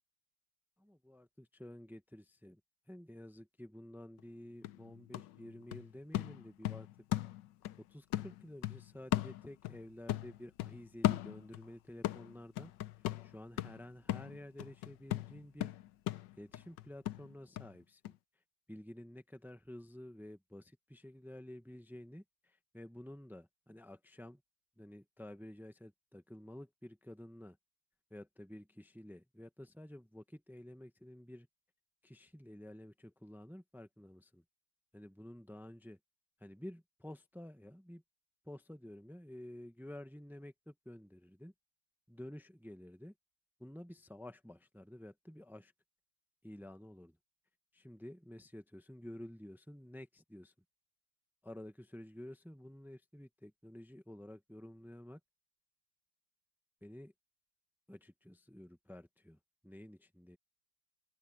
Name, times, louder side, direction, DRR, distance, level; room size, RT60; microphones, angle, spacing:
voice 1, 0.8-2.6 2.9-6.9 7.8-12.7 13.2-15.7 16.3-18.1 18.7-24.4 24.8-27.6 28.1-31.5 32.0-34.4 34.9-36.0 36.4-38.0 38.4-41.5 42.1-43.1 43.6-45.7 46.4-47.2 47.7-50.5 51.4-55.2 56.8-57.1 57.9-59.4 59.6-60.4, left 1 dB, 5° right, 0.3 m, -51 dB
sound 1, 4.2-4.3 4.6-7.8 8.1-9.8 10.1-11.7 12.0-17.7 18.0-18.1, left 14 dB, 70° left, 1.2 m, -38 dB
open air
omnidirectional pair, 2.3 m